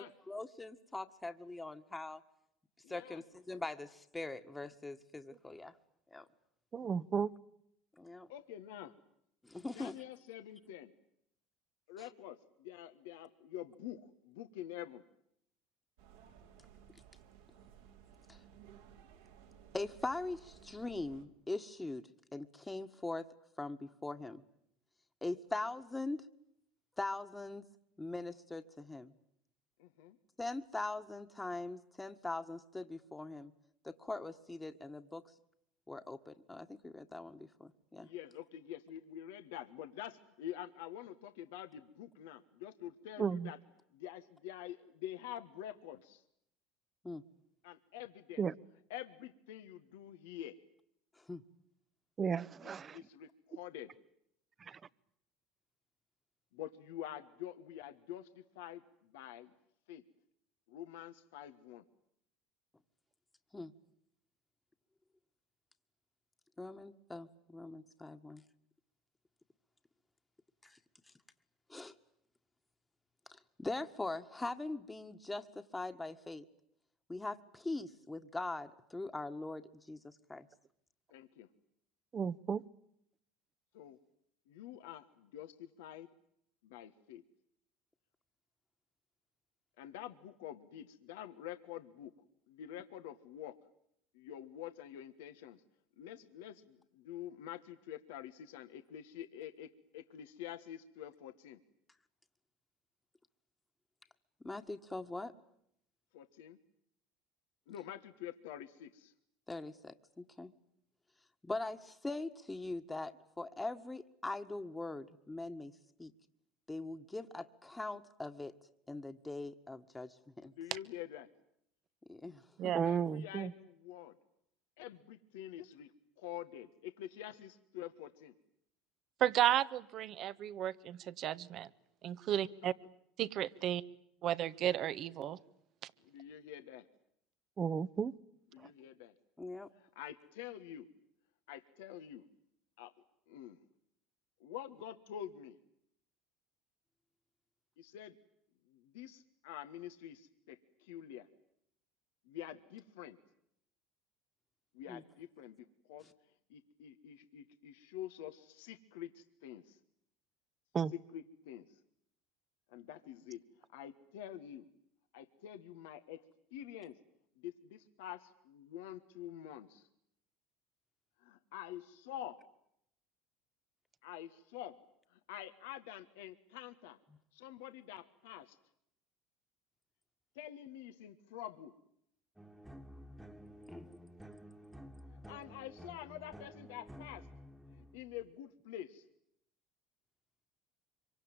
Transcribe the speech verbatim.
Colossians talks heavily on how circumcision by the spirit versus physical. Yeah. Yeah. Mm-hmm. Yeah. Okay, now Daniel seven ten records. They are, they are your book, book in heaven. A fiery stream issued and came forth from before him. A thousand thousands ministered to him. Mm-hmm. Ten thousand times ten thousand stood before him. The court was seated and the books were open. Oh, I think we read that one before. Yeah. Yes, okay, yes, we, we read that. But that's, I, I want to talk about the book now, just to tell mm. you that they, they, they have records mm. and evidence. Yeah. Everything you do here yeah. is recorded. But you are ju- we are justified by faith. Romans five one. Hmm. Romans, oh, Romans five one. Therefore, having been justified by faith, we have peace with God through our Lord Jesus Christ. Thank you. Mm-hmm. So, you are justified by faith. And that book of deeds, that record book, the record of work, your words and your intentions. Let's let's do Matthew twelve thirty-six and Ecclesiastes twelve fourteen. Matthew twelve what? fourteen. No, Matthew twelve thirty-six. thirty-six, okay. But I say to you that for every idle word men may speak, they will give account of it in the day of judgment. Do you hear that? Yeah. Yeah. Every idle word, everything is recorded. Ecclesiastes twelve fourteen. For God will bring every work into judgment, including every secret thing, whether good or evil. Do you hear that? Mm-hmm. Do you hear that? Yep. I tell you, I tell you, uh, mm, what God told me. He said, this our ministry is peculiar. We are different. We are mm. different because it, it, it, it shows us secret things. Mm. Secret things. And that is it. I tell you, I tell you my experience this, this past one, two months. I saw, I saw, I had an encounter. Somebody that passed, telling me he's in trouble. And I saw another person that passed in a good place.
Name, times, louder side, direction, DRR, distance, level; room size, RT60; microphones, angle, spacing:
voice 1, 0.0-2.2 2.9-5.7 6.1-6.3 8.0-8.3 9.4-10.0 12.0-12.1 18.3-18.4 19.7-22.0 22.3-23.3 23.6-24.4 25.2-26.2 27.0-27.6 28.0-29.1 30.4-33.5 33.8-35.2 35.9-38.1 47.0-47.2 51.3-51.4 63.5-63.7 66.6-68.4 70.6-70.8 71.7-71.9 73.3-76.4 77.1-80.5 104.4-105.3 109.5-110.5 111.4-115.7 116.0-116.1 116.7-118.5 118.9-120.2 120.4-120.5 122.1-122.7 139.4-139.7 154.9-155.0 183.7-183.8, left 2 dB, 15° left, 7 dB, 1.8 m, -42 dB
voice 2, 2.8-3.2 8.3-9.0 9.7-10.9 11.9-15.0 29.8-30.2 37.9-43.6 43.9-46.2 47.6-48.5 48.9-50.6 52.6-53.9 56.5-59.5 59.9-60.0 60.7-61.8 81.1-81.5 83.7-84.0 84.5-86.1 86.6-87.2 89.8-92.1 92.5-93.6 94.1-95.6 96.0-101.6 106.1-106.6 107.7-109.1 120.4-121.3 122.8-124.2 124.8-125.9 126.2-128.3 132.3-132.7 136.0-136.9 138.5-139.1 139.8-140.9 141.5-142.2 142.8-142.9 143.3-143.6 144.4-145.6 147.8-148.2 148.7-151.3 152.2-153.2 154.7-156.1 156.5-159.8 161.1-161.8 162.7-163.4 163.7-164.7 165.1-166.2 166.5-167.0 167.4-169.9 171.2-172.4 174.0-174.8 175.1-177.0 177.3-178.6 180.3-181.7 185.1-187.3 187.7-189.1, left 11 dB, 75° left, 9 dB, 1.4 m, -47 dB
voice 3, 6.7-7.3 43.2-43.5 48.4-48.5 52.2-53.0 54.7-54.8 82.1-82.6 122.7-123.5 137.6-138.1 160.7-160.9, right 6 dB, 35° right, 18 dB, 1.2 m, -34 dB
sound 1, 16.0-21.3, right 8 dB, 80° right, 4.0 m, -59 dB
voice 4, 129.2-131.7 132.0-132.7 133.2-133.8 134.2-135.4, right 11 dB, 55° right, 15 dB, 1.3 m, -33 dB
pan filmsilly, 182.4-188.3, equal, 5° right, 1.8 m, -53 dB
26.0 x 24.5 x 9.1 m, 0.74 s
hypercardioid pair, 70°, 0 cm